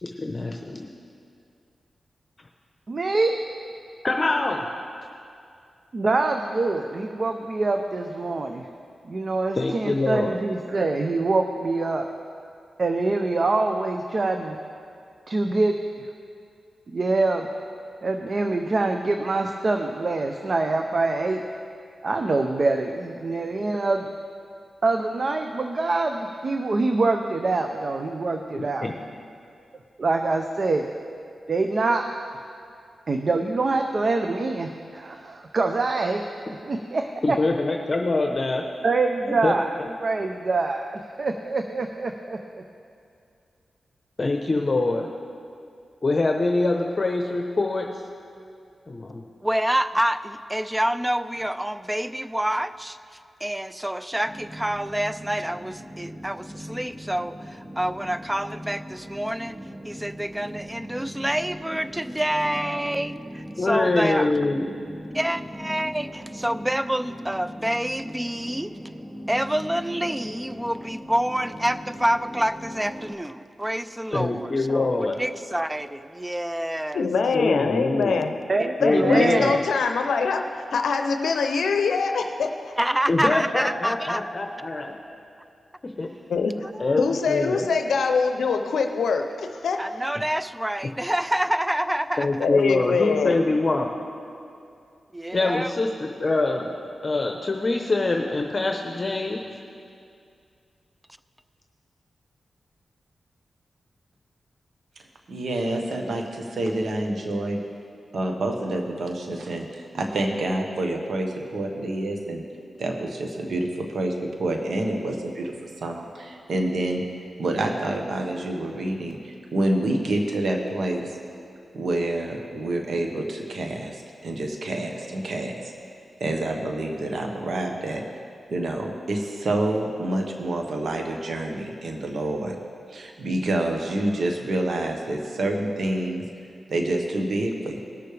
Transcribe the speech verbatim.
It's been nice of you. Me? Come on. God's good. He woke me up this morning. You know, it's Thank ten thirty he said. He woke me up. And he always trying to get, yeah, and Emmy trying to get my stomach last night after I ate. I know better eating at the end of other night, but God, he, he worked it out, though. He worked it out. Like I said, they not, and though you don't have to let them in, because I ain't. Come on now. Praise God. Praise God. Thank you, Lord. We have any other praise reports? Come on. Well, I, as y'all know, we are on baby watch, and so Shaki called last night. I was I was asleep, so uh, when I called him back this morning, he said they're going to induce labor today. So they yay! So Bevel, uh, baby Evelyn Lee will be born after five o'clock this afternoon. Praise the Lord. So Lord. We're excited. Yes. Amen. Amen. They waste no time. I'm like, how, has it been a year yet? who said who said God won't do a quick work? I know that's right. Who said he won't? Yeah. That was Sister uh, uh, Teresa and, and Pastor James. Yes, I'd like to say that I enjoy uh, both of the devotions, and I thank God for your praise report, Liz, and that was just a beautiful praise report, and it was a beautiful song. And then what I thought about as you were reading, when we get to that place where we're able to cast and just cast and cast, as I believe that I've arrived at, you know, it's so much more of a lighter journey in the Lord. Because you just realize that certain things, they just too big for you.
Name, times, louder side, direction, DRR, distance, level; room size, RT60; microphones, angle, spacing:
voice 1, 0.0-0.9 4.0-4.6 9.6-10.3 23.6-23.7 28.6-29.0 37.2-38.6 39.2-39.5 44.2-45.1 46.0-47.9 48.9-49.2 63.6-64.7 74.1-75.2 77.3-78.2 78.8-79.6 83.1-84.9 85.8-86.1 86.8-87.0 87.3-87.7 92.2-93.9 95.3-96.7 97.0-99.4, left 2 dB, 40° left, 3 dB, 0.8 m, -24 dB
voice 2, 2.9-3.3 5.9-8.7 9.0-12.1 12.8-14.6 15.3-16.0 16.9-17.5 18.0-21.4 22.0-24.1 24.8-28.9 30.0-30.8 31.5-32.1 33.1-36.2 36.6-37.4 38.8-39.8 40.0-42.6 78.5-79.6, right 3 dB, 55° right, 5 dB, 0.6 m, -25 dB
voice 3, 49.4-53.0 53.4-59.6 59.8-64.3 65.1-68.7 69.3-77.1 78.3-79.0 82.8-84.2 86.6-87.0 89.8-92.3 95.1-95.7, right 1 dB, 10° right, 13 dB, 0.5 m, -27 dB
sound 1, 54.2-73.1, equal, 30° right, 2.1 m, -39 dB
voice 4, 76.9-78.4 78.8-82.7 86.3-86.5 87.0-89.8 92.4-93.6, left 5 dB, 85° left, 5 dB, 0.6 m, -24 dB
voice 5, 105.3-107.6 108.1-112.4 112.8-117.0 117.4-121.1 121.7-125.7 126.2-128.0 128.5-132.6 132.9-136.2 136.7-137.8, right 1 dB, 70° right, 2 dB, 1.3 m, -27 dB
20.0 x 6.7 x 3.4 m, 2.4 s
cardioid pair, 50°, 0 cm